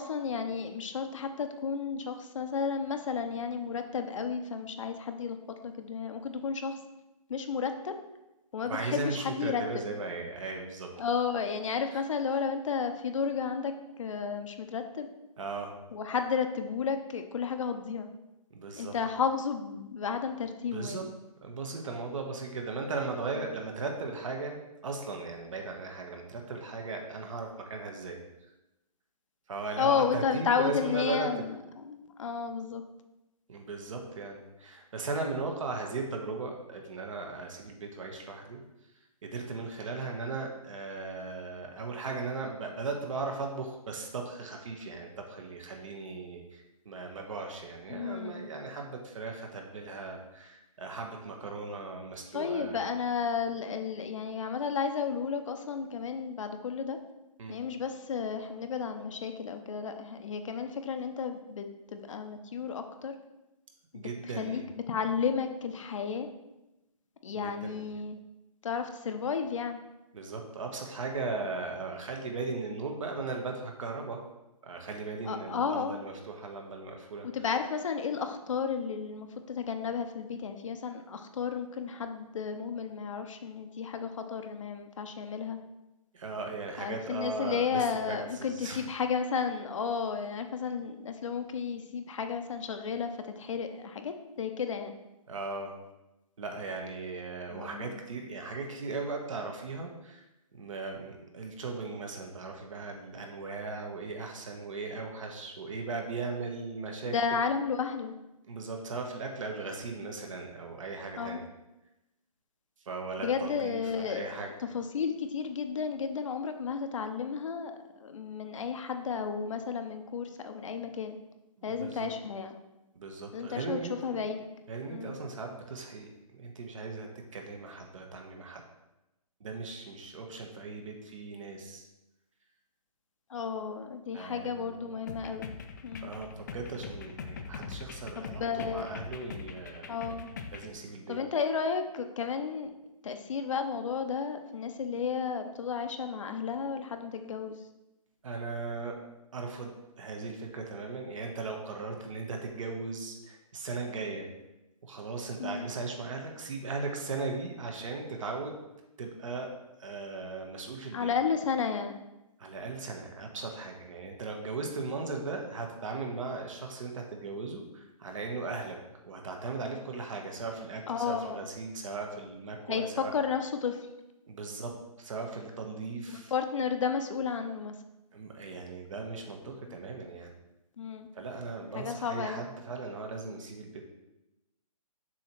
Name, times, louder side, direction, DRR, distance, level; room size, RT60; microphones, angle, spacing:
voice 1, 0.0-5.4 5.6-6.8 7.3-7.9 8.5-9.6 11.0-15.1 15.9-18.1 18.8-21.1 29.8-32.8 47.9-48.4 52.3-57.0 57.5-63.1 63.9-64.6 64.9-66.3 67.2-68.2 68.6-69.8 75.2-76.0 77.2-85.6 86.8-94.9 97.5-98.0 107.1-108.1 111.2-111.5 113.2-121.2 121.6-122.5 123.3-124.5 124.9-125.1 133.3-135.5 135.8-136.1 138.2-138.9 139.9-140.3 141.1-142.7 143.0-147.6 155.4-155.7 160.9-162.0 170.9-171.4 172.7-173.8 176.1-177.7 180.8-181.1 181.7-182.5, left 6 dB, 55° left, 7 dB, 0.7 m, -33 dB
voice 2, 8.7-10.9 11.9-12.0 15.4-15.7 18.5-18.9 20.7-21.0 21.4-28.2 29.5-31.3 33.5-38.6 39.2-52.8 57.4-57.6 63.9-64.6 67.3-67.8 70.1-74.2 74.6-77.3 86.1-88.8 95.3-95.8 96.4-100.2 100.5-107.4 108.5-111.4 112.8-114.5 121.6-122.1 122.9-124.2 124.7-128.6 129.4-131.8 134.1-134.9 136.0-139.9 140.5-141.2 148.2-149.0 149.3-154.3 154.8-158.5 159.0-159.5 159.8-161.1 162.4-168.8 169.0-173.1 174.3-174.7 175.0-176.3 178.1-180.3 181.1-183.8, right 3 dB, 55° right, 2 dB, 1.3 m, -37 dB
sound 1, 135.1-140.7, left 6 dB, 30° left, 0.4 m, -42 dB
7.0 x 3.1 x 5.9 m, 0.96 s
hypercardioid pair, 155°, 19 cm